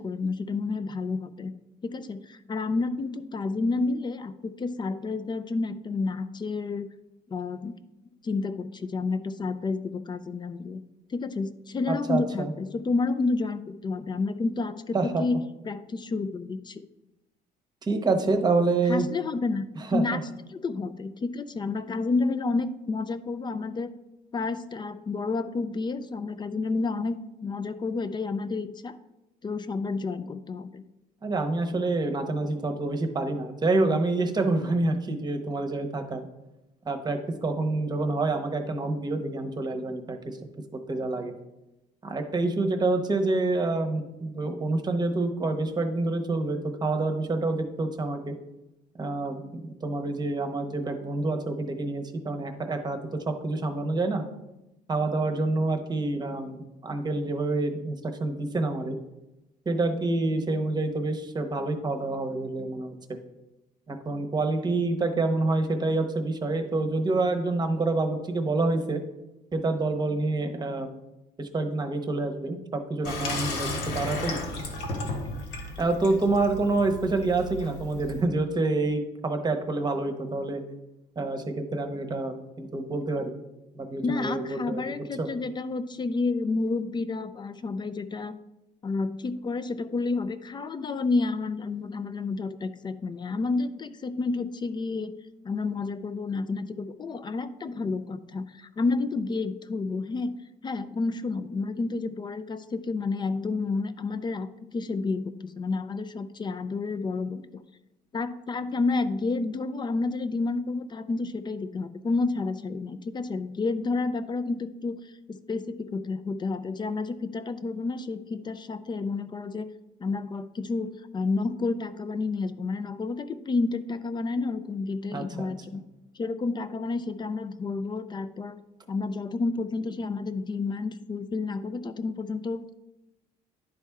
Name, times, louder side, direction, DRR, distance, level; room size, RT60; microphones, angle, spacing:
voice 1, 0.0-1.5 1.8-6.9 7.3-7.8 8.2-10.8 11.1-16.8 18.8-19.6 19.9-20.2 20.5-23.9 24.3-29.0 29.4-30.8 84.0-88.3 88.8-95.1 95.4-100.3 100.6-104.5 104.7-107.6 108.1-119.7 120.0-125.8 126.1-128.6 128.9-132.8, left 3 dB, 25° left, 12 dB, 0.4 m, -30 dB
voice 2, 11.9-12.5 14.9-15.2 17.8-19.1 19.9-20.2 31.2-36.3 36.9-40.4 40.9-41.3 42.0-48.4 48.9-54.2 54.9-59.0 59.7-63.0 63.9-69.0 69.5-70.9 71.4-73.7 73.9-74.4 75.8-80.6 81.2-83.3 83.7-85.3 125.1-125.5, right 2 dB, 25° right, 6 dB, 0.9 m, -27 dB
Water tap faucet / Sink (filling or washing), 73.0-78.2, left 2 dB, 85° left, 1.4 m, -34 dB
10.5 x 4.3 x 3.6 m, 0.95 s
cardioid pair, 110°, 17 cm